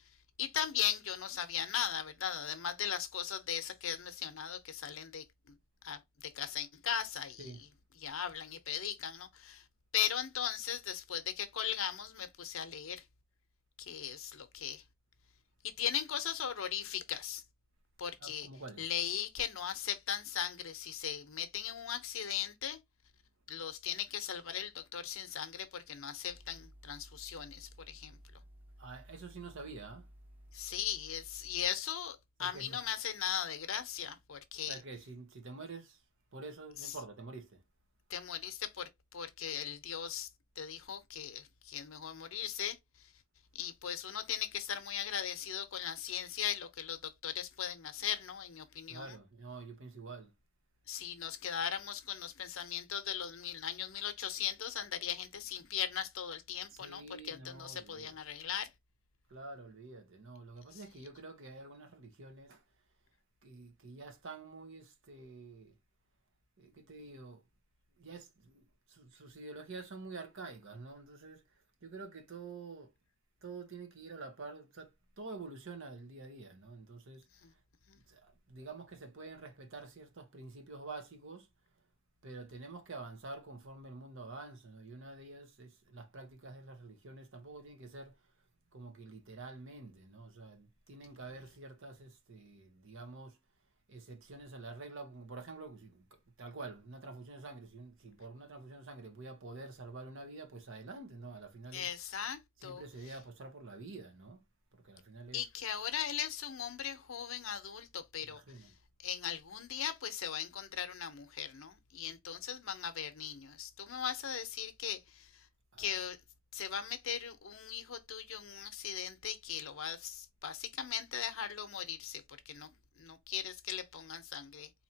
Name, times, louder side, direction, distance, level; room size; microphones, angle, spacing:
voice 1, 0.4-5.5 5.8-7.5 8.0-9.6 9.9-13.0 13.8-14.8 15.6-17.4 18.0-18.5 18.8-22.8 23.5-28.2 30.5-34.8 36.8-37.0 38.1-40.3 40.6-42.8 43.5-49.2 50.9-58.7 60.7-60.8 77.4-77.5 77.9-78.0 101.7-102.8 105.3-108.7 109.0-115.5 115.8-116.2 116.5-122.7 123.0-124.7, left 9 dB, 70° left, 0.8 m, -38 dB
voice 2, 18.2-18.9 28.8-30.1 32.4-32.8 34.6-36.0 36.3-37.6 48.9-50.3 55.6-55.7 56.7-58.2 59.3-62.6 63.4-65.8 66.6-67.4 68.0-68.6 68.9-71.4 71.8-72.9 73.4-74.9 75.2-77.3 78.1-81.5 82.2-88.2 88.7-93.4 93.9-101.9 102.6-104.4 104.7-105.5 108.2-108.7 115.7-116.0, right 3 dB, 65° right, 1.0 m, -48 dB
sound 1, 26.3-31.7, equal, 10° right, 0.4 m, -56 dB
4.3 x 2.8 x 2.7 m
head